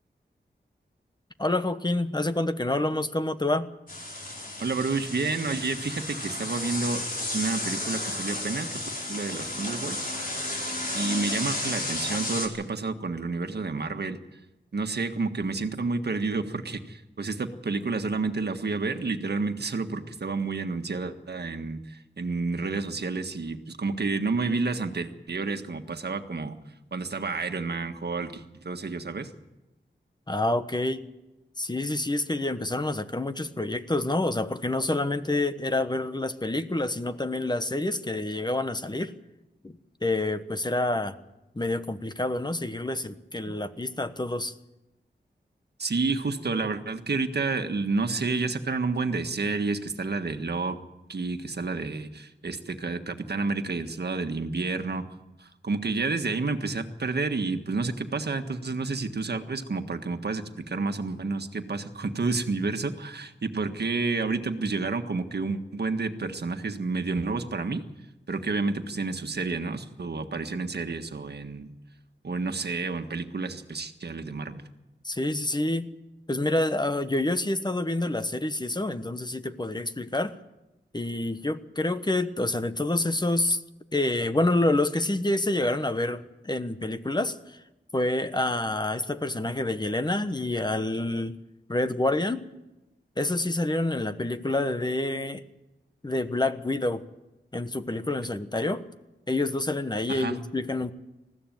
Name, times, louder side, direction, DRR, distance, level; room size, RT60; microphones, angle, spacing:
voice 1, 1.4-3.7 30.3-31.0 31.6-39.1 39.6-41.2 41.5-44.5 75.0-75.9 76.3-80.4 80.9-83.6 83.9-87.6 87.9-91.4 91.7-92.4 93.2-95.4 96.0-97.0 97.5-98.8 99.3-100.9, left 2 dB, 25° left, 10 dB, 1.2 m, -27 dB
sound 1, 3.9-12.5, left 1 dB, 50° left, 4.9 m, -33 dB
voice 2, 4.6-7.0 7.3-10.1 10.9-14.2 14.7-26.6 26.9-29.3 43.5-43.6 45.8-50.8 51.1-55.0 55.4-67.8 68.3-71.7 72.2-74.6 100.1-100.3, right 3 dB, 60° right, 7 dB, 1.6 m, -30 dB
20.5 x 15.0 x 9.3 m, 0.99 s
wide cardioid pair, 70°, 19 cm